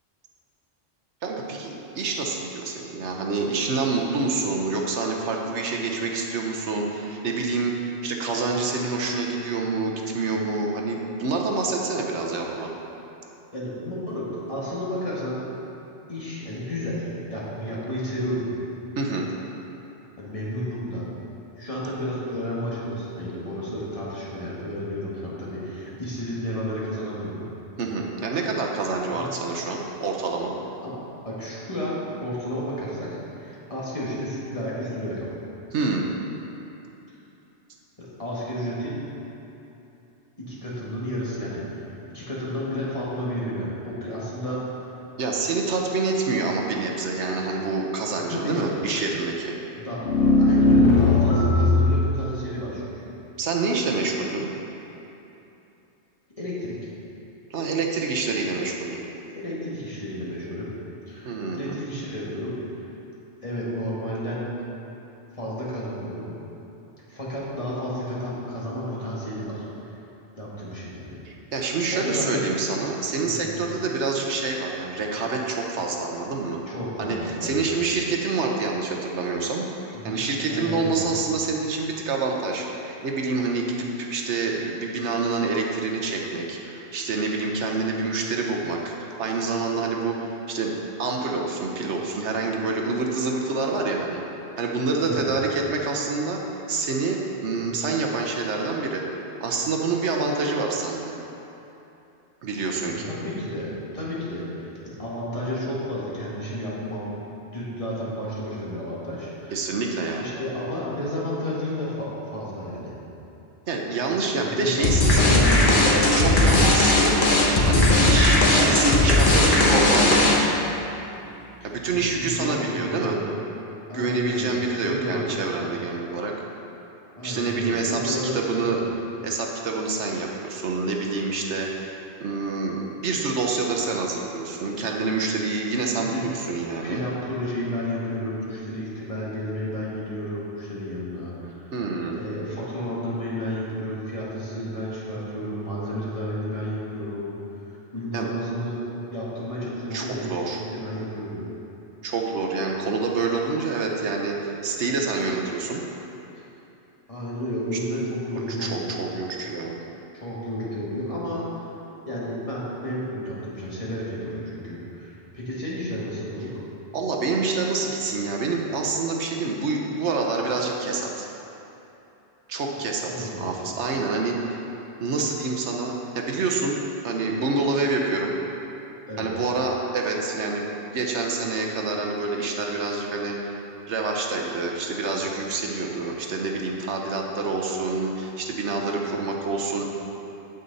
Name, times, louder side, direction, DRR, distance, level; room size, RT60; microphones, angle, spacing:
voice 1, 1.2-12.7 19.0-19.3 27.8-30.6 35.7-36.1 45.2-49.5 53.4-54.5 57.5-59.0 61.2-61.8 71.2-76.6 77.0-90.7 91.0-94.2 94.6-96.4 96.7-99.0 99.4-101.1 102.4-103.1 109.5-110.3 113.7-115.3 116.1-117.0 117.7-120.3 121.6-123.2 123.9-126.3 127.2-128.8 129.2-137.0 141.7-142.2 148.1-148.3 149.9-150.6 152.0-155.8 158.5-159.8 166.9-171.3 172.5-174.6 175.0-176.8 177.0-178.3 179.2-180.6 180.9-183.5 183.9-189.8, right 3 dB, 80° right, 0 dB, 1.2 m, -27 dB
voice 2, 13.5-15.4 16.1-18.6 20.2-21.1 21.6-27.5 29.1-29.3 30.8-31.0 31.3-33.1 33.4-35.3 38.0-39.0 40.4-41.8 42.1-44.9 48.3-48.9 49.8-50.0 50.4-53.1 56.4-56.9 59.4-60.7 61.1-62.6 63.4-64.5 65.3-66.3 67.1-69.6 69.8-70.0 70.4-71.1 71.5-72.8 73.2-73.6 76.7-77.6 79.9-80.2 80.5-81.0 95.0-95.4 102.6-107.1 107.5-109.6 110.2-112.9 114.6-116.2 118.3-119.2 121.6-123.3 123.9-125.6 127.2-128.9 135.9-136.3 136.8-141.7 142.1-147.3 147.7-148.8 149.1-150.4 150.7-151.5 156.3-156.4 157.1-158.9 160.1-161.7 162.1-166.5 173.0-173.5 179.1-179.3, equal, 30° left, -7 dB, 1.8 m, -31 dB
sound 1, 50.0-51.8, left 2 dB, 85° left, 1.2 m, -17 dB
sound 2, 114.8-120.6, left 2 dB, 50° left, 1.3 m, -18 dB
9.1 x 7.8 x 4.1 m, 2.9 s
omnidirectional pair, 1.2 m